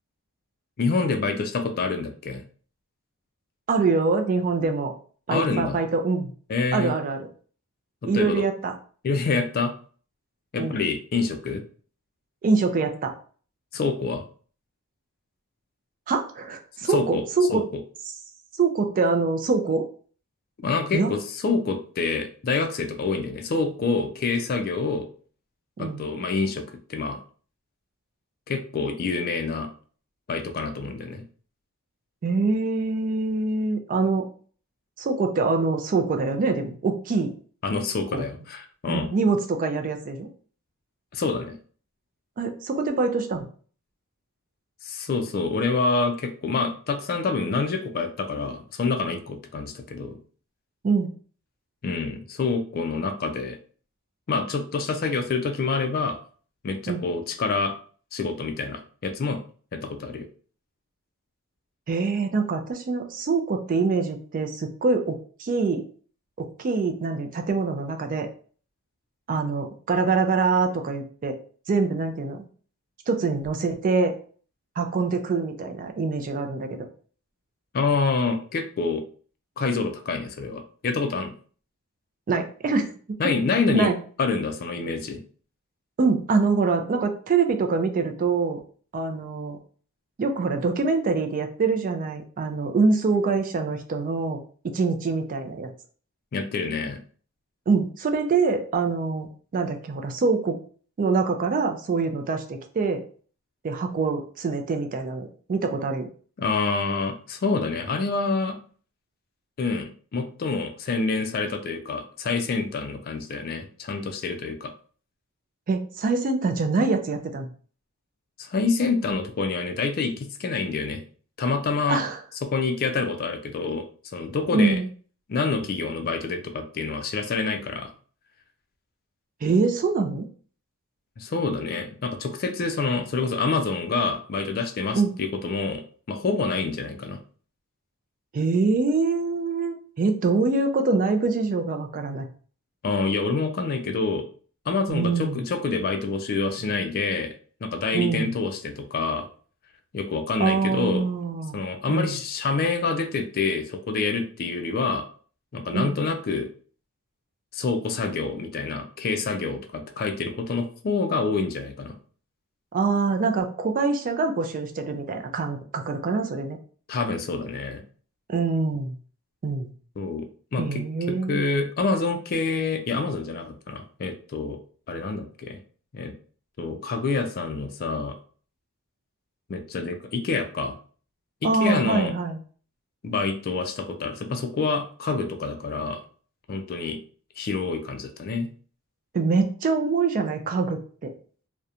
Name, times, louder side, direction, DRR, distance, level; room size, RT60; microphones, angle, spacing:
voice 1, 0.8-2.4 5.3-5.8 6.5-6.9 8.0-8.4 9.0-9.7 10.5-11.6 13.7-14.2 16.8-17.2 17.5-17.6 20.6-25.1 25.8-26.6 26.9-27.2 28.5-29.7 30.3-31.2 37.6-39.1 41.1-41.6 44.8-50.2 51.8-53.6 54.3-56.2 56.6-57.7 58.1-59.4 59.8-60.2 77.7-79.0 79.6-81.3 83.2-83.9 84.2-85.2 96.3-97.0 106.4-108.6 109.6-114.7 118.4-121.0 121.4-122.0 122.4-123.8 124.1-124.8 125.3-127.9 131.2-135.8 136.1-137.2 142.8-144.3 144.7-147.3 147.6-149.3 149.9-151.0 151.5-155.1 155.5-156.5 157.5-161.9 166.9-167.8 170.0-170.8 171.1-174.6 174.9-175.6 175.9-176.1 176.6-178.2 179.5-180.7 181.4-182.1 183.0-186.0 186.5-187.0 187.4-188.5, left 4 dB, 45° left, 7 dB, 0.3 m, -27 dB
voice 2, 3.7-4.9 5.3-6.3 6.7-7.3 8.0-8.7 10.6-10.8 12.4-13.1 16.1-17.6 18.6-19.8 20.9-21.1 25.8-26.0 32.2-34.3 35.0-37.3 38.1-38.2 38.9-40.3 42.4-43.5 50.8-51.1 56.9-57.0 61.9-65.8 66.4-68.3 69.3-71.4 71.7-72.4 73.1-74.1 74.8-76.8 82.3-82.9 83.2-83.3 83.7-84.0 86.0-88.6 88.9-89.6 90.2-94.4 94.7-95.7 97.7-100.6 101.0-103.0 103.6-106.1 115.7-117.5 121.9-122.2 124.5-124.8 129.4-130.3 134.9-135.1 138.3-142.3 144.9-145.4 147.9-148.3 150.4-151.6 151.9-152.2 155.7-155.9 162.7-166.6 168.3-168.9 169.4-169.7 170.6-171.4 181.4-182.4 189.1-191.1, right 4 dB, 40° right, 5 dB, 0.3 m, -24 dB
2.8 x 2.1 x 2.4 m, 0.43 s
head